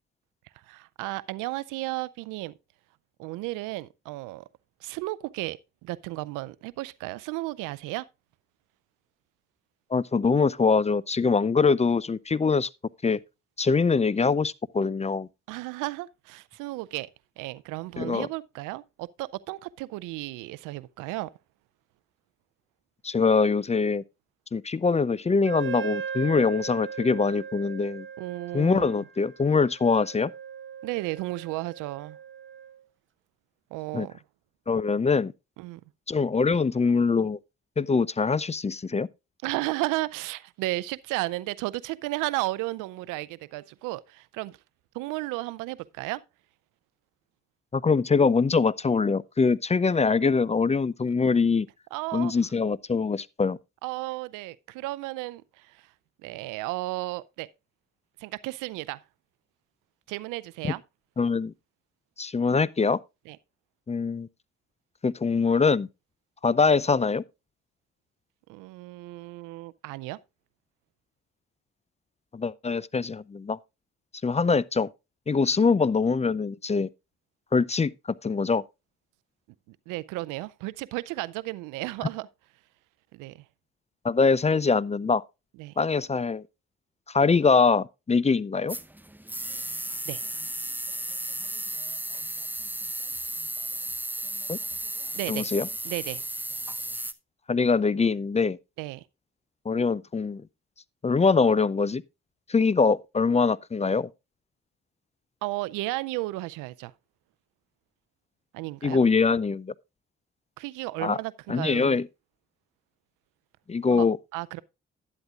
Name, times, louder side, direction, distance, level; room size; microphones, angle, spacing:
voice 1, 0.6-2.5 3.2-4.5 4.8-8.1 15.5-17.1 17.4-21.3 28.2-29.0 30.8-32.2 33.7-34.1 35.6-35.8 39.4-44.6 44.9-46.2 51.9-52.3 53.8-55.9 56.2-57.5 58.2-59.0 60.1-60.8 63.3-63.4 68.5-70.2 79.7-82.3 83.1-83.4 85.6-85.8 90.0-90.2 95.1-95.5 95.8-96.2 98.8-99.0 105.4-106.9 108.5-109.0 110.6-112.0 113.9-114.6, right 19 dB, 85° right, 0.5 m, -34 dB
voice 2, 9.9-12.7 13.0-13.2 13.6-15.3 18.0-18.3 23.0-24.0 24.5-28.1 28.5-30.3 33.9-34.1 34.7-35.3 36.1-37.4 37.8-39.1 47.7-51.7 52.1-53.6 60.6-60.7 61.2-61.5 62.2-63.0 63.9-64.3 65.0-65.9 66.4-67.2 72.3-73.6 74.2-74.9 75.3-76.9 77.5-77.9 78.2-78.6 84.0-85.2 85.8-86.4 87.1-88.8 94.5-94.6 95.3-95.7 97.5-98.6 99.7-100.4 101.0-102.0 102.5-104.1 108.8-109.7 111.0-111.2 111.5-112.1 113.7-114.2, left 4 dB, 20° left, 0.5 m, -23 dB
Wind instrument woodwind instrument, 25.4-32.8, right 7 dB, 40° right, 1.0 m, -39 dB
sound 1, 88.7-97.1, right 1 dB, 5° right, 0.8 m, -34 dB
11.5 x 11.0 x 2.4 m
hypercardioid pair, 45°, 30 cm